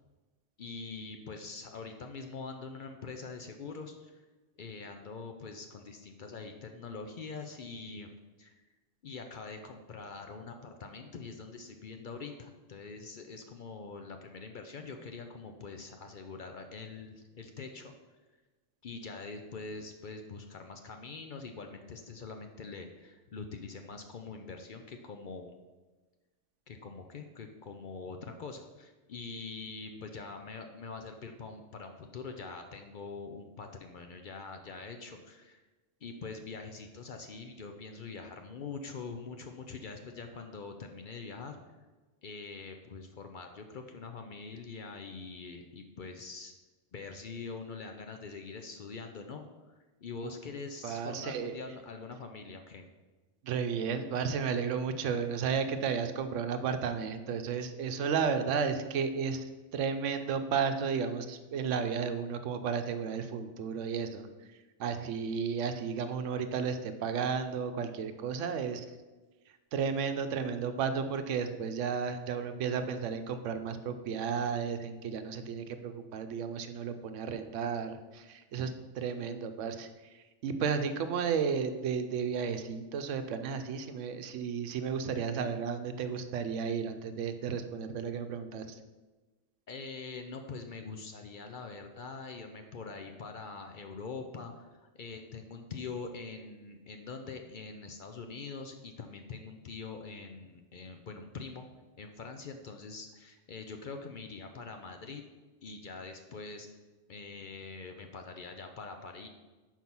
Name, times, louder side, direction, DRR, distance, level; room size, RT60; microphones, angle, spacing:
voice 1, 0.6-4.2 4.6-8.1 8.4-8.5 9.0-17.9 18.8-25.6 26.7-35.6 36.0-41.6 42.2-46.5 46.9-49.7 50.0-52.8 89.7-101.7 102.0-105.2 105.6-106.7 107.1-109.3, left 4 dB, 55° left, 5 dB, 0.6 m, -44 dB
voice 2, 50.8-51.6 53.4-59.4 59.7-64.3 64.8-68.9 69.7-79.9 80.1-88.8, right 6 dB, 90° right, 8 dB, 1.0 m, -33 dB
6.0 x 4.6 x 5.4 m, 1.2 s
omnidirectional pair, 1.2 m